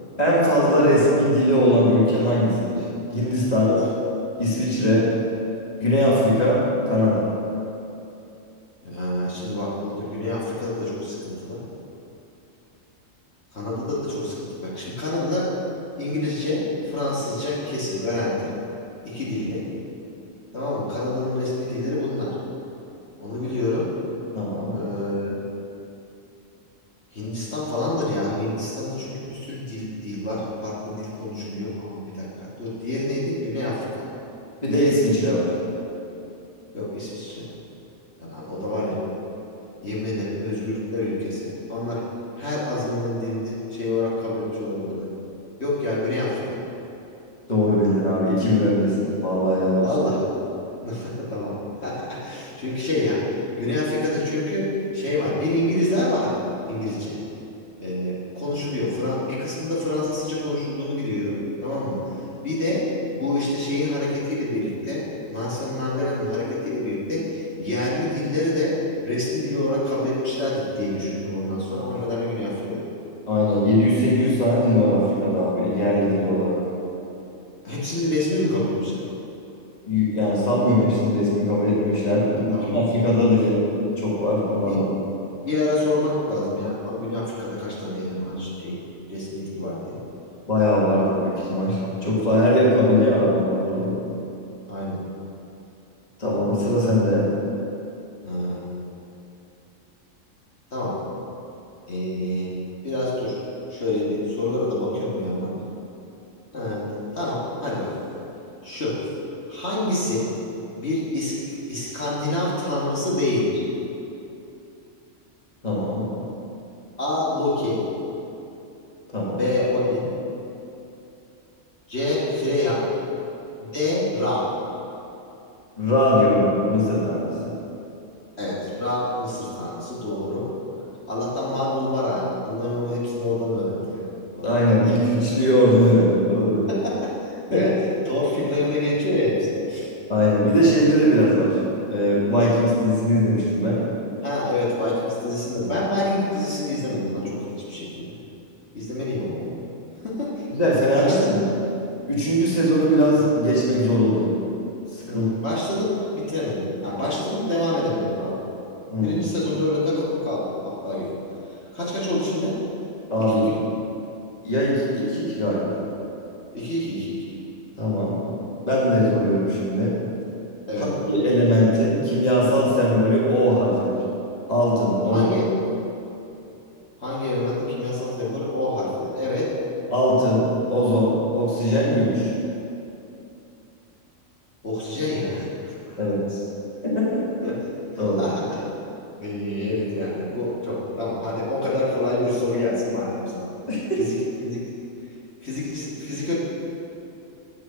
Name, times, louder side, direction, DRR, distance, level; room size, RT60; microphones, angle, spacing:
voice 1, 0.2-2.9 3.1-3.7 4.4-5.1 5.8-7.2 24.3-24.8 34.6-35.5 47.5-49.9 73.3-76.6 79.8-83.6 84.0-84.8 90.5-93.9 96.2-97.3 115.6-116.1 119.1-119.5 125.8-127.5 134.4-136.7 140.1-141.6 141.9-143.8 150.5-151.4 152.1-154.3 154.9-155.3 158.9-159.2 163.1-163.5 164.4-165.8 167.8-168.2 168.6-170.0 170.8-174.0 174.5-175.3 179.9-182.3 186.0-186.4 186.8-187.2 188.0-188.3 193.7-194.0, left 1 dB, 30° left, -6 dB, 1.7 m, -20 dB
voice 2, 8.8-11.6 13.5-15.5 16.0-18.5 19.1-19.7 20.5-22.4 23.2-23.9 24.7-25.4 27.1-34.1 36.7-37.5 38.2-39.0 39.8-42.1 42.4-45.1 45.6-46.6 49.8-50.3 50.8-51.6 51.8-53.3 53.6-56.4 56.7-57.2 57.8-62.0 62.4-62.9 63.2-68.8 69.0-72.9 77.6-79.0 82.3-82.7 84.7-84.8 85.4-88.8 89.1-90.0 94.7-95.0 98.2-98.6 100.7-101.0 101.9-102.5 102.8-103.4 103.7-105.6 106.5-106.9 107.1-107.9 108.6-109.0 109.5-110.3 110.8-111.4 111.7-113.6 117.0-117.8 119.3-120.1 121.9-122.9 123.6-124.5 128.4-130.5 131.1-134.0 134.3-134.5 136.7-137.8 138.1-139.9 144.2-148.1 148.7-149.6 150.0-150.5 151.0-151.4 155.1-158.4 159.0-161.2 161.7-162.6 163.2-163.6 166.5-167.3 170.7-170.9 175.1-175.5 177.0-179.5 184.6-186.0 187.4-187.6 187.9-188.7 189.2-193.5 194.0-194.2 194.4-194.6 195.4-196.3, left 2 dB, 55° left, -7 dB, 1.7 m, -26 dB
8.5 x 6.2 x 5.7 m, 2.8 s
omnidirectional pair, 1.4 m